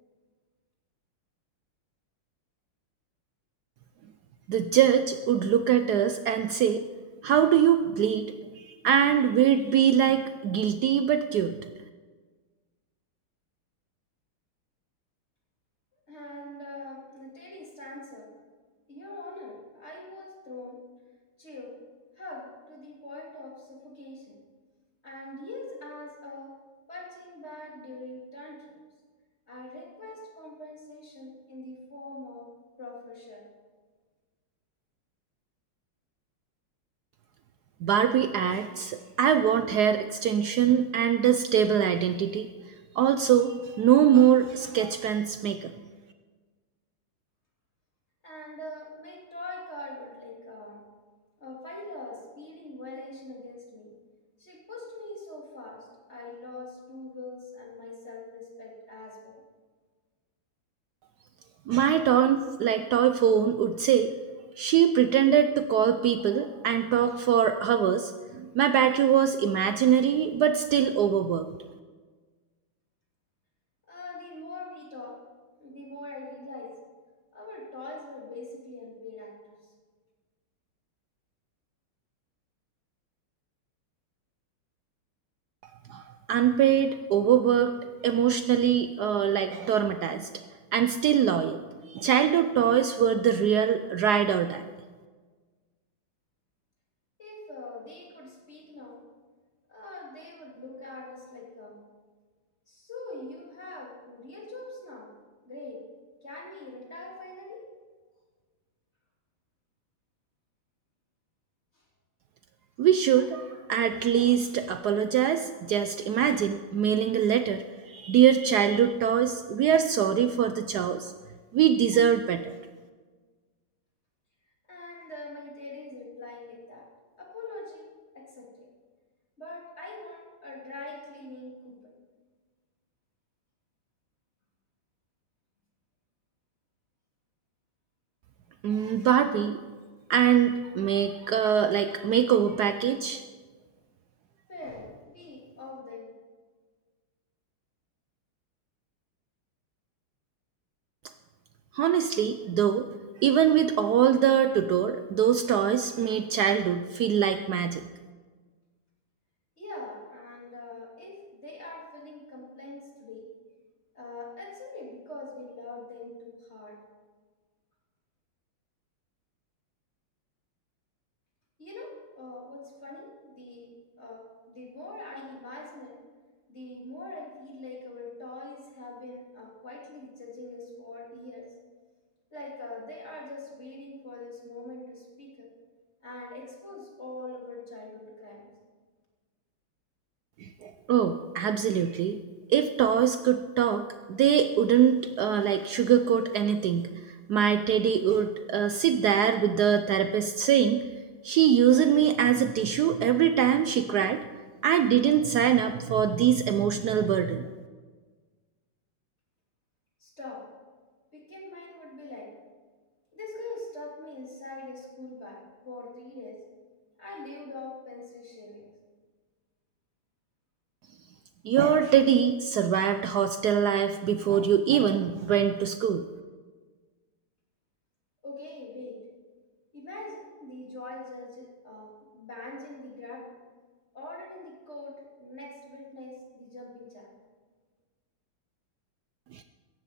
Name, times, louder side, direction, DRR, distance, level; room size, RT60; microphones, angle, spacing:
voice 1, 4.5-6.8 7.2-8.3 8.5-11.6 37.8-42.5 43.0-45.7 61.7-64.1 64.6-71.5 85.9-87.7 88.0-90.3 90.7-91.6 91.9-94.7 112.8-121.1 121.5-122.5 138.6-139.6 140.1-143.2 151.7-152.9 153.2-157.8 190.4-192.2 192.5-200.8 201.2-204.2 204.6-207.4 221.4-226.0 239.3-239.4, right 9 dB, 90° right, 9 dB, 0.8 m, -23 dB
voice 2, 16.1-18.3 18.9-20.8 21.4-21.8 22.1-24.4 25.0-26.5 26.9-28.8 29.5-32.5 32.8-33.4 48.2-50.8 51.4-53.9 54.4-59.4 73.9-75.2 75.6-76.7 77.3-79.3 79.6-79.7 97.2-99.0 99.7-101.8 102.7-105.1 105.4-105.8 106.2-107.6 111.7-111.8 113.5-113.6 124.7-126.9 127.2-128.7 129.4-131.8 139.0-139.1 144.5-146.1 159.6-163.3 163.9-166.8 171.6-173.7 174.0-175.9 176.5-181.5 182.3-185.5 186.0-188.5 210.0-210.4 211.1-212.3 213.1-216.4 217.0-218.7 228.2-229.0 229.7-233.3 233.9-237.1, left 2 dB, 30° left, -3 dB, 3.1 m, -43 dB
17.0 x 14.0 x 4.2 m, 1.4 s
omnidirectional pair, 2.4 m